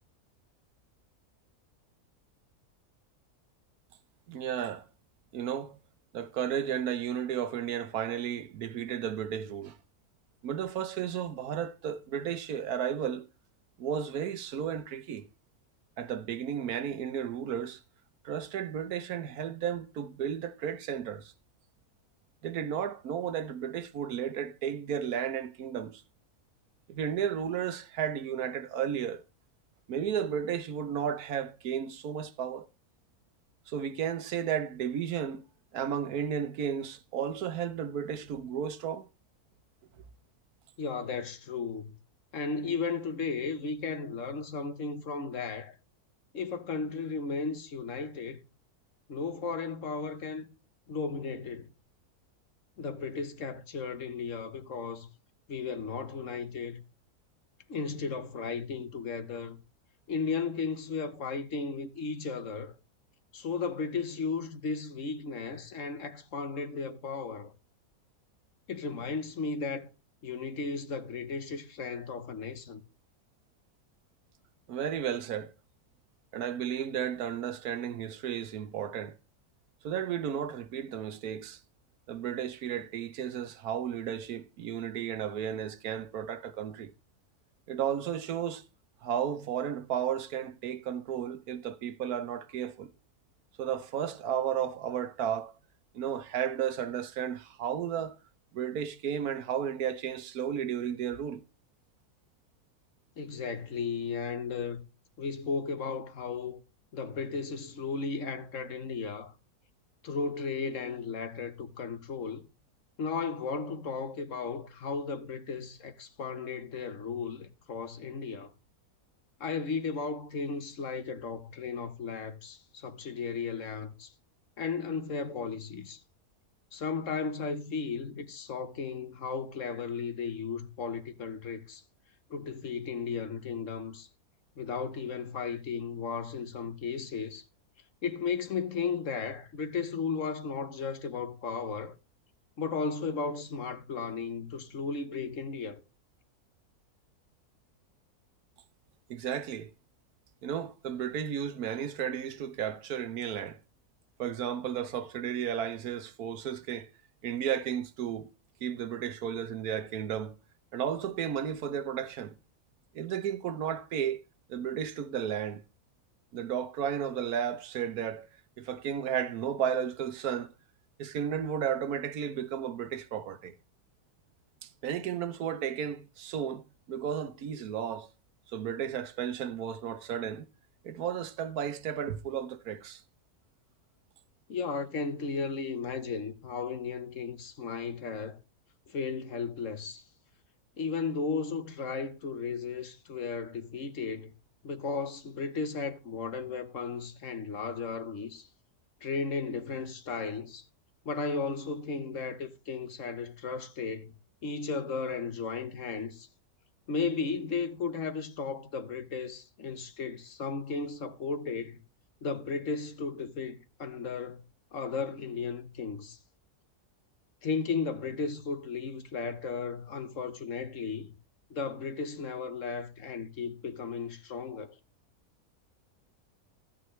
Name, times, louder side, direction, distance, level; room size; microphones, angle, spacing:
voice 1, 4.3-4.9 5.3-5.8 6.1-9.8 10.4-13.3 13.8-15.3 16.0-17.8 18.2-21.3 22.4-26.0 26.9-29.2 29.9-32.7 33.7-35.4 35.7-39.1 74.7-75.5 76.3-79.1 79.8-81.6 82.1-86.9 87.7-88.6 89.0-92.9 93.6-95.5 95.9-98.2 98.5-101.4 149.1-149.7 150.4-153.6 154.2-156.9 157.2-158.3 158.6-160.3 160.7-162.4 162.9-164.2 164.5-165.6 166.3-168.3 168.6-170.5 171.0-173.5 174.6-176.6 176.9-178.1 178.5-180.5 180.8-183.0, right 9 dB, 75° right, 1.3 m, -33 dB
voice 2, 40.8-42.0 42.3-45.7 46.3-48.4 49.1-50.5 50.9-51.7 52.8-55.1 55.5-56.8 57.7-59.6 60.1-62.8 63.3-67.5 68.7-69.9 70.2-72.8 103.2-104.8 105.2-106.6 106.9-109.3 110.0-112.4 113.0-118.5 119.4-124.1 124.6-126.0 126.7-131.8 132.3-134.1 134.6-137.4 138.0-141.9 142.6-145.8 184.5-188.4 188.9-190.0 190.8-194.3 194.6-198.5 199.0-200.6 201.0-204.2 204.4-206.3 206.9-211.8 212.2-214.4 214.7-216.2 217.4-221.1 221.5-224.7, left 5 dB, 60° left, 1.3 m, -35 dB
13.0 x 9.2 x 3.2 m
omnidirectional pair, 1.6 m